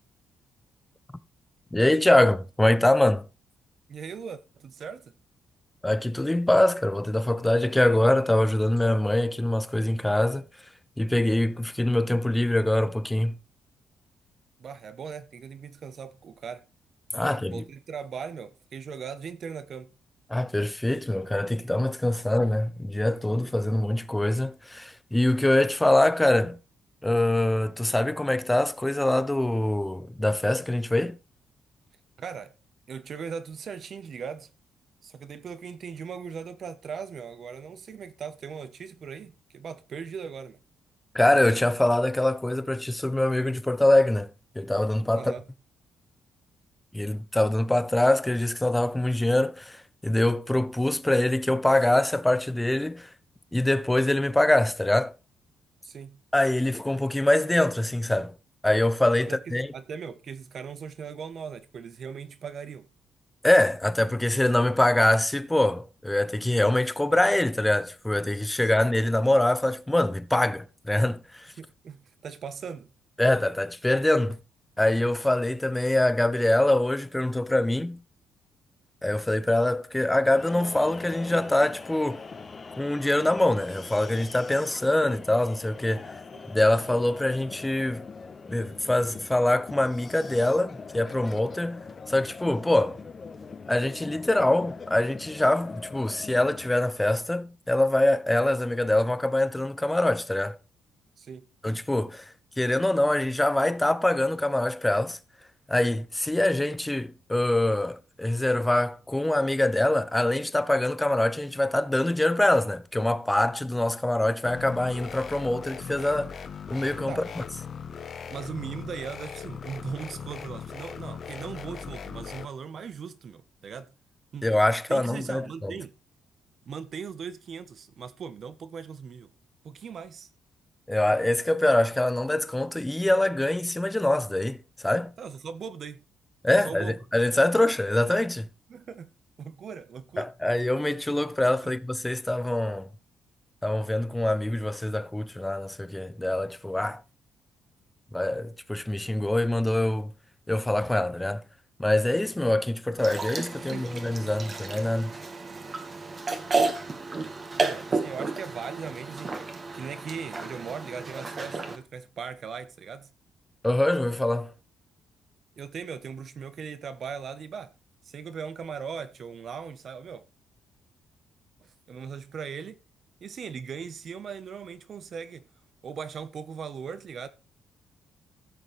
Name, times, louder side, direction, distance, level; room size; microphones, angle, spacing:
voice 1, 1.7-3.3 5.8-10.4 11.0-13.4 17.1-17.6 20.3-26.6 27.0-31.2 41.1-45.3 46.9-53.1 53.5-55.1 56.3-58.3 58.6-59.7 63.4-71.5 73.2-74.4 74.8-78.0 79.0-82.2 82.8-86.2 86.5-88.0 88.5-93.0 93.7-100.6 101.6-102.2 102.6-105.2 105.7-116.4 116.7-117.4 124.4-125.7 130.9-134.6 134.8-135.1 136.4-138.5 140.2-142.9 143.6-147.0 148.1-150.1 150.5-151.4 151.8-155.1 163.6-164.5, left 1 dB, 10° left, 0.9 m, -24 dB
voice 2, 3.9-5.1 14.6-16.6 17.2-19.9 32.2-32.5 32.9-34.5 35.0-40.6 45.1-45.5 55.8-56.2 59.2-62.9 71.6-72.9 101.2-101.4 117.1-117.2 118.3-123.9 124.3-124.5 124.9-125.9 126.6-129.3 129.6-130.3 135.2-136.0 136.6-137.0 138.7-139.1 139.4-140.3 141.6-141.8 153.6-154.1 157.5-159.4 159.7-163.1 165.6-167.7 168.0-170.2 171.9-172.8 173.2-175.5 175.8-177.3, right 6 dB, 55° right, 1.3 m, -39 dB
sound 1, 80.3-96.7, left 4 dB, 35° left, 1.5 m, -42 dB
sound 2, 114.4-122.5, left 7 dB, 55° left, 1.2 m, -39 dB
sound 3, 153.0-161.8, right 3 dB, 35° right, 1.9 m, -32 dB
15.5 x 6.5 x 3.5 m
cardioid pair, 90°, 0 cm